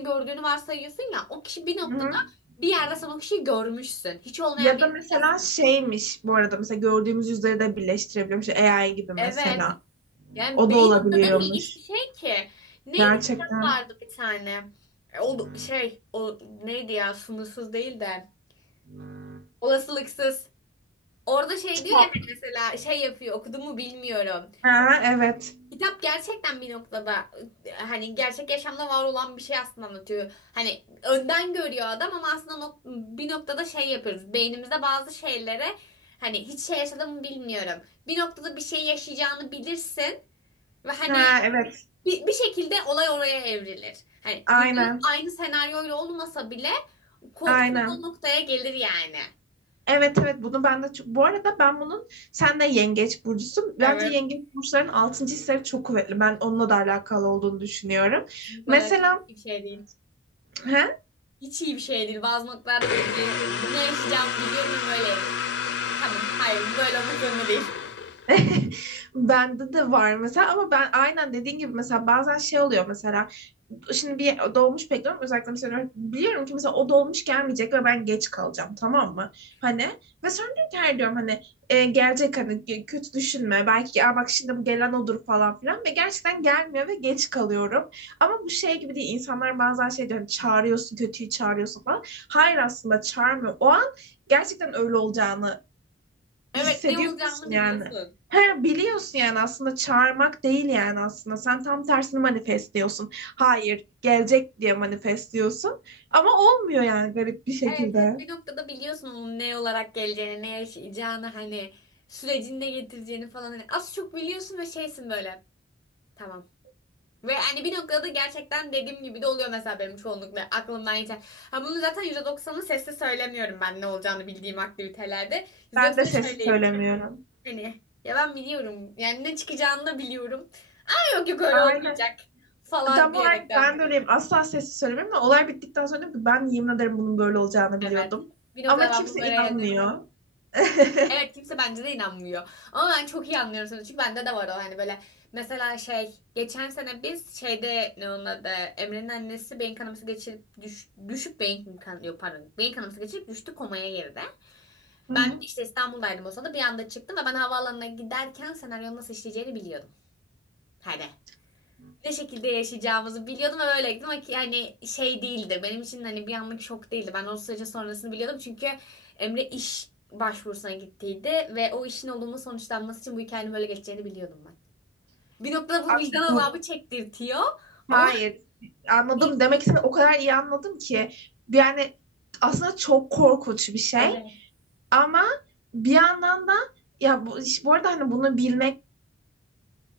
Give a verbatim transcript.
gördüğünü varsayıyorsun ya, o kişi bir noktada Hı-hı. bir yerde sen o kişiyi görmüşsün. Hiç olmayan ya da mesela şeymiş bu arada, mesela gördüğümüz yüzleri de birleştirebiliyormuş. A I gibi mesela. Evet. Yani o da olabiliyormuş. Bir şey ki. Neydi? Gerçekten. Vardı bir tane. O şey, o neydi ya, sınırsız değil de olasılıksız. Orada şey diyor ya mesela, şey yapıyor, okudum mu bilmiyorum. Ha, evet. Kitap gerçekten bir noktada hani gerçek yaşamda var olan bir şey aslında anlatıyor. Hani önden görüyor adam ama aslında bir noktada şey yapıyoruz. Beynimizde bazı şeylere, hani hiç şey yaşadım mı bilmiyorum. Bir noktada bir şey yaşayacağını bilirsin ve hani ha, evet. bir, bir şekilde olay oraya evrilir. Hani aynen. Aynı senaryoyla olmasa bile korktuğun noktaya gelir yani. Evet evet, bunu ben de çok... Bu arada ben bunun, sen de yengeç burcusun. Bence evet. Yengeç burçlarının altıncı hisleri çok kuvvetli. Ben onunla da alakalı olduğunu düşünüyorum. Evet, mesela... Hiç iyi bir şey değil. He? Hiç iyi bir şey değil. Bazı noktalarda ne yaşayacağımı biliyorum böyle. Tamam, hayır böyle olmak zorunda değil. Bende de var mesela, ama ben aynen dediğin gibi mesela bazen şey oluyor mesela. Şimdi bir dolmuş bekliyorum, özellikle mesela biliyorum ki mesela o dolmuş gelmeyecek ve ben geç kalacağım, tamam mı? Hani ve sonra diyorum, diyorum hani e, gelecek, hani kötü düşünme, belki ya bak şimdi bu gelen odur falan filan, ve gerçekten gelmiyor ve geç kalıyorum. Ama bu şey gibi değil, insanlar bazen şey diyor, çağırıyorsun, kötüyü çağırıyorsun falan. Hayır, aslında çağırmıyor. O an gerçekten öyle olacağını evet, hissediyorsun yani. Biliyorsun. He, biliyorsun yani, aslında çağırmak değil yani, aslında sen tam tersini manifestliyorsun. Hayır, gelecek diye manifestliyorsun ama olmuyor yani, garip bir şekilde. Evet, bir noktada biliyorsun onun ne olarak geleceğini, ne yaşayacağını, hani sürecinde getireceğini falan, hani az çok biliyorsun ve şeysin böyle, tamam. Ve hani bir noktada gerçekten dediğim gibi de oluyor mesela benim çoğunlukla aklımdan geçen. Ha, bunu zaten yüzde doksanı sesli söylemiyorum ben, ne olacağını bildiğim aktivitelerde. Ben de sesli söylemiyorum. Hani ya ben biliyorum. Yani ne çıkacağını da biliyorum. Aa yok yok öyle aynen. Olmayacak falan tam olarak ben de öyleyim. Asla sessiz söylemiyorum ama olay bittikten sonra diyorum ki ben yemin ederim bunun böyle olacağını biliyordum. Evet. Ama kimse inanmıyor. Evet, kimse bence de inanmıyor. Ama ben çok iyi anlıyorum seni. Çünkü bende de var o hani böyle. Mesela şey, geçen sene biz şeyde, ne onun adı, Emre'nin annesi beyin kanaması geçirip düş, düşüp beyin kan yok pardon beyin kanaması geçirip düştü, komaya girdi. Ben Hı-hı. işte İstanbul'daydım o sırada, bir anda çıktım ve ben havaalanına giderken senaryonun nasıl işleyeceğini biliyordum. Hani ne şekilde yaşayacağımızı biliyordum ve öyle gittim. Hani şey değildi benim için, hani bir anlık şok değildi. Ben o sürece sonrasını biliyordum çünkü Emre iş başvurusuna gittiydi ve o işin olumlu sonuçlanması için bu hikayenin böyle geçeceğini biliyordum ben. Bir noktada bu vicdan azabı çektirtiyor. Hayır. Ama... Anladım. Demek ki o kadar iyi anladım ki. Yani aslında çok korkunç bir şey. Evet. Ama bir yandan da ya bu, bu arada hani bunu bilmek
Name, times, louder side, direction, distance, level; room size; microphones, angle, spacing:
voice 1, 0.0-2.2 2.6-4.8 5.1-5.2 9.2-9.6 10.4-11.0 11.2-11.6 11.9-13.8 14.2-14.7 15.1-18.2 19.6-20.4 21.3-22.1 22.5-24.5 25.8-35.9 36.2-40.2 40.8-41.3 42.1-46.8 47.4-49.3 53.8-54.1 58.5-58.9 59.4-59.8 61.4-65.3 66.0-67.7 96.5-98.1 107.7-111.7 112.1-115.4 116.2-116.4 117.2-126.6 127.4-127.8 128.0-132.1 132.7-133.7 137.8-138.1 138.6-139.8 141.1-154.3 155.1-159.9 160.8-161.1 162.0-169.8 170.1-174.5 175.4-178.2 179.2-179.3 184.0-184.3, left 3 dB, 20° left, 0.8 m, -29 dB
voice 2, 1.9-2.2 4.6-9.7 10.3-11.7 13.0-13.7 18.9-19.4 21.9-22.0 24.6-25.5 41.1-41.7 44.5-45.0 47.5-48.0 49.9-59.2 60.6-60.9 68.3-79.9 80.2-81.4 81.7-95.6 96.5-97.1 97.5-97.9 98.3-103.8 104.0-108.2 125.8-127.2 131.5-132.0 133.0-138.2 138.7-140.0 140.5-141.1 155.1-155.4 175.9-176.0 176.3-176.4 177.9-178.3 178.8-181.9 182.4-184.2 184.9-185.4 185.7-186.7 187.0-188.7, right 4 dB, 60° right, 0.7 m, -22 dB
sound 1, 62.8-68.4, left 7 dB, 65° left, 0.4 m, -28 dB
3.7 x 2.3 x 2.7 m
head